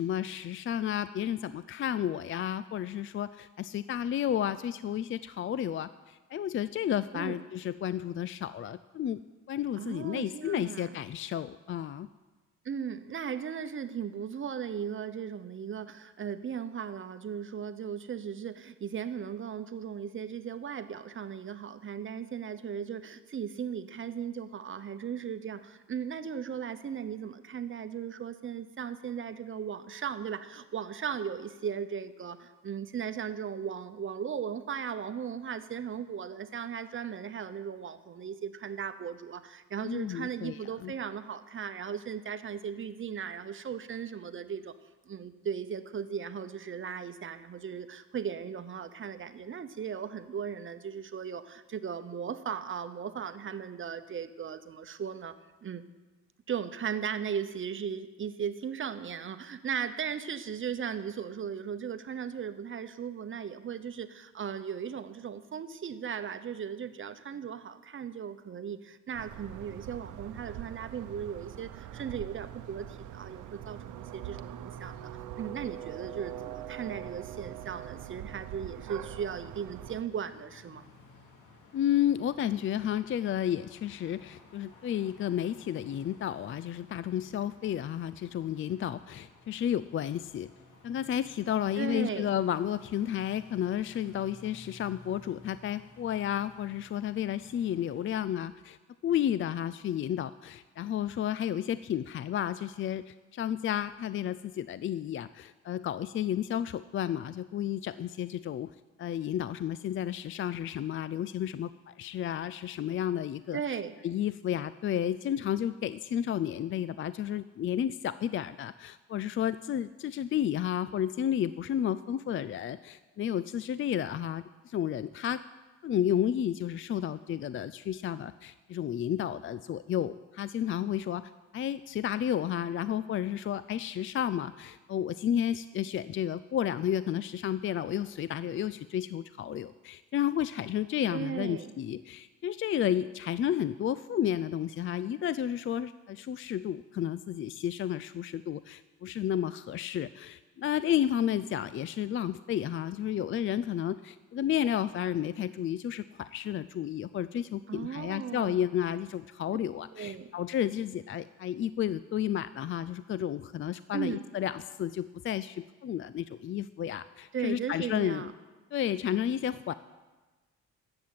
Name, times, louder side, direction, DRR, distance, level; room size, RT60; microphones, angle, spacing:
voice 1, 0.0-9.2 9.5-12.1 39.8-40.9 81.7-90.5 90.8-98.8 99.0-108.7 109.0-113.6 114.0-125.4 125.8-168.3 168.7-169.7, left 10 dB, 45° left, 15 dB, 0.4 m, -32 dB
voice 2, 9.8-10.9 12.6-44.7 45.1-55.3 55.6-55.8 56.5-80.8 91.8-92.3 113.5-113.9 141.1-141.7 157.7-158.6 159.9-160.3 163.9-164.2 167.3-168.3, right 7 dB, 40° right, 11 dB, 0.9 m, -37 dB
sound 1, 69.1-80.0, right 11 dB, 85° right, 0.8 m, -43 dB
sound 2, 79.8-98.1, left 2 dB, 85° left, 2.6 m, -56 dB
13.0 x 7.9 x 8.6 m, 1.2 s
cardioid pair, 90°, 30 cm